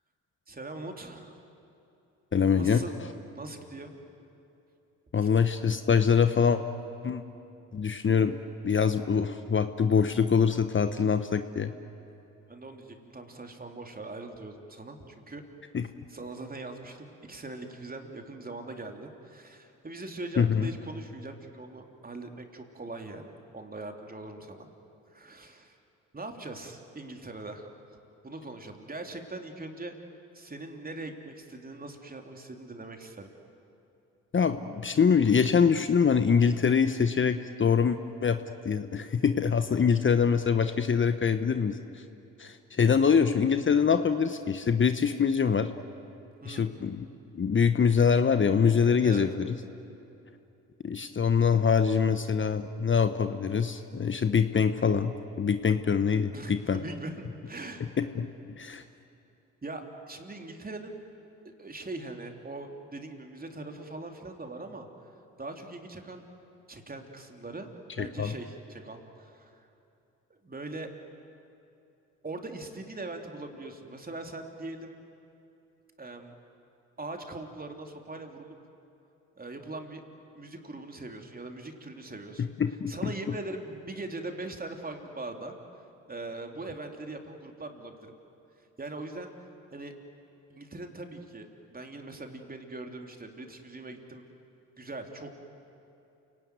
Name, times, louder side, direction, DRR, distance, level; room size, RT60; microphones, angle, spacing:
voice 1, 0.5-1.3 2.5-3.0 3.3-3.9 5.2-5.3 12.5-15.4 16.1-24.7 25.1-25.8 26.1-27.7 28.2-30.0 30.3-33.3 46.4-46.7 49.0-49.3 56.3-57.1 57.4-57.9 59.6-61.0 61.4-64.9 65.4-66.2 66.7-67.7 68.0-69.7 70.4-70.9 72.2-75.0 76.0-76.4 77.0-78.6 79.4-80.0 80.3-82.5 82.9-85.5 86.1-88.1 88.8-89.3 89.7-89.9 90.5-94.2 94.8-95.3, right 2 dB, 25° right, 4 dB, 3.4 m, -41 dB
voice 2, 2.3-2.8 5.1-6.6 7.0-7.2 7.7-8.4 8.6-11.7 15.7-15.9 20.4-20.7 34.3-38.4 38.6-41.8 42.4-45.7 46.5-47.0 47.3-49.5 50.8-56.8 58.0-58.3 58.6-58.8 68.0-68.3 82.6-82.9, left 6 dB, 35° left, 9 dB, 1.1 m, -24 dB
28.5 x 18.0 x 9.5 m, 2.8 s
hypercardioid pair, 55°, 35 cm